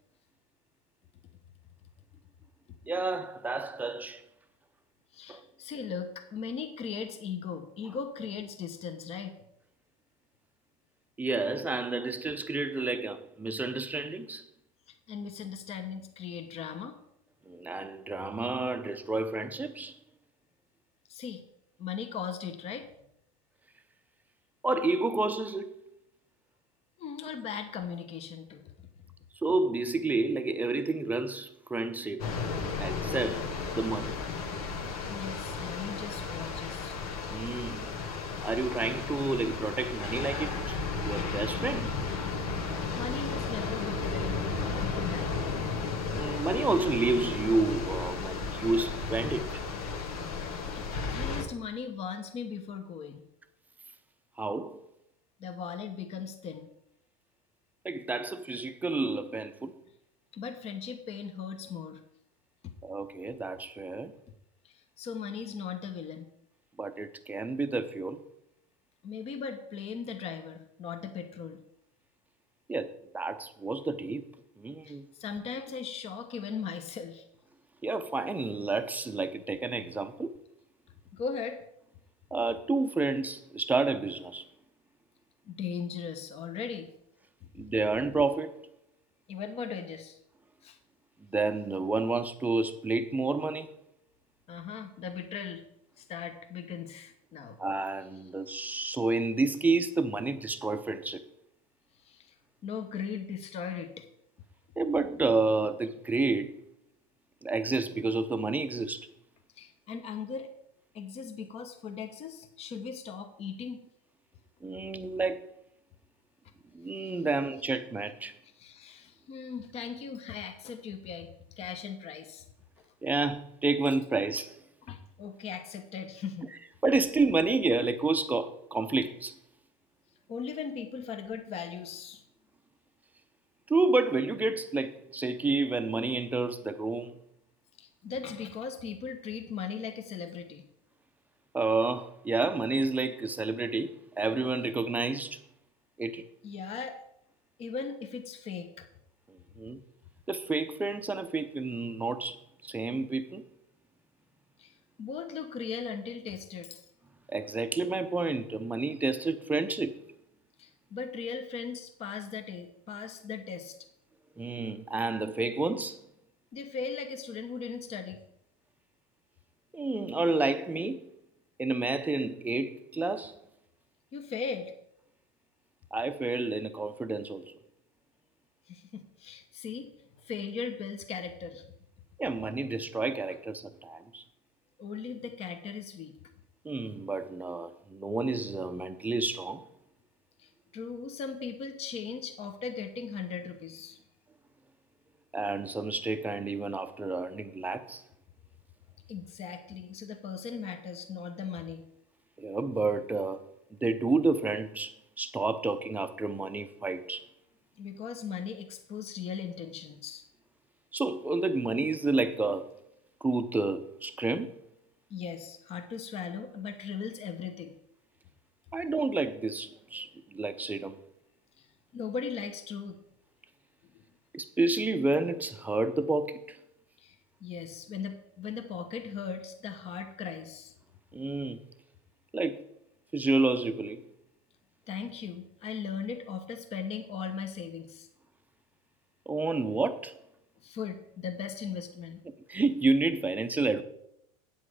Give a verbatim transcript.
Yeah, that's touch. See, look, many creates ego. Ego creates distance, right? Yes, and the distance creates like uh, misunderstandings, And misunderstandings create drama. and drama destroy friendships, See, money caused it, right? or ego causes it. Mm, or bad communication too. So basically, like everything runs friendship except the money. Yes, money just watches. Hmm. Are you trying to like protect money like it's your best friend? Money has never betrayed me, according to that. Mm, money also leaves you uh, when you spend it. At least money warns me before going. How? The wallet becomes thin. Like that's a physical painful. But friendship pain hurts more. Okay, that's fair. So money is not the villain. But it can be the fuel. Maybe, but blame the driver, not the petrol. Yeah, that's what's the deep. Hmm. Sometimes I shock even myself. Yeah, fine. Let's like take an example. Go ahead. Uh, two friends start a business. Dangerous already. They earn profit. Even more dangerous. Then one wants to split more money, Uh huh. The betrayal start begins now. and so in this case, the money destroy friendship. No greed destroyed it. Yeah, but uh, the greed exists because of the money exists. And anger exists because food exists. Should we stop eating? Mm, like mm, damn checkmate. Hmm, thank you. I accept U P I. Cash and price. Yeah, take one prize. Okay, accepted. But it's still money here, like cause co- conflicts. Only when people forget values. True, but value gets like shaky when money enters the room. That's because people treat money like a celebrity. Uh, yeah, money is like a celebrity. Everyone recognized it. Yeah, even if it's fake. Mhm. The fake friends and a fake not same people. Both look real until tasted. Exactly my point. Money tested friendship. But real friends pass the, ta- pass the test. Hmm. And the fake ones? They fail like a student who didn't study. Hmm. Or like me in math in eighth class, You failed. I failed in confidence also. See, failure builds character. Yeah, money destroy characters sometimes. Only if the character is weak. Hmm. But no, no one is uh, mentally strong. True, some people change after getting one hundred rupees. And some stay kind even after earning lakhs. Exactly. So the person matters, not the money. Yeah, but uh, they do the friends stop talking after money fights. Because money exposes real intentions. So uh, that money is the, like a truth uh, scream. Yes, hard to swallow, but reveals everything. I don't like this like serum, Nobody likes truth. especially when it's hurt the pocket. Yes, when the when the pocket hurts, the heart cries. Mm, like physiologically. Thank you. I learned it after spending all my savings. On what? Food, the best investment. You need financial advice.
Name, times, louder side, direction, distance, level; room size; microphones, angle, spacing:
voice 1, 2.9-4.2 5.3-5.4 11.2-14.5 17.5-20.0 24.6-25.7 29.4-32.3 32.8-34.1 37.3-37.9 38.4-41.9 46.1-49.6 54.4-54.8 57.8-59.7 62.8-64.1 66.8-68.2 72.7-72.9 73.1-74.2 74.6-75.0 77.8-80.3 82.3-84.5 87.6-88.5 91.3-93.7 97.6-101.2 104.8-106.6 107.4-109.1 114.6-115.5 116.7-118.3 123.0-124.6 126.8-129.3 133.7-137.1 141.5-145.4 146.0-146.2 149.3-149.8 150.3-153.4 157.3-160.0 164.4-166.0 169.7-171.0 171.6-173.4 175.9-177.5 182.2-184.2 186.6-189.7 195.3-198.0 202.4-203.4 203.8-207.2 210.9-212.7 213.2-214.5 218.7-221.0 224.3-226.6 231.1-231.6 232.3-232.6 233.1-234.0 239.3-240.2 242.5-243.8, right 3 dB, 10° right, 0.6 m, -30 dB
voice 2, 5.1-9.3 14.9-17.0 21.1-21.4 21.8-22.9 27.0-28.7 35.1-37.0 42.6-45.4 50.7-50.8 51.1-53.2 55.4-56.7 60.3-62.0 62.6-62.7 64.6-66.3 69.0-71.6 74.9-77.3 81.1-81.6 85.5-86.9 87.4-87.5 89.3-90.2 90.6-90.8 94.5-95.6 96.0-97.6 102.0-102.3 102.6-104.1 109.6-110.5 110.9-113.8 117.0-117.1 118.4-122.4 124.9-126.5 130.3-132.2 137.8-140.7 146.4-147.0 147.6-148.9 154.6-156.8 160.6-163.8 166.5-168.2 174.1-174.7 178.7-179.9 180.2-181.7 184.8-186.2 190.4-194.0 199.1-201.8 207.8-210.2 215.1-217.7 221.6-221.7 221.9-223.0 223.9-224.0 227.0-230.7 234.9-238.1 240.6-242.2, left 6 dB, 35° left, 1.0 m, -38 dB
sound 1, 32.2-51.4, left 4 dB, 85° left, 1.8 m, -34 dB
8.7 x 7.6 x 4.9 m
supercardioid pair, 125°, 18 cm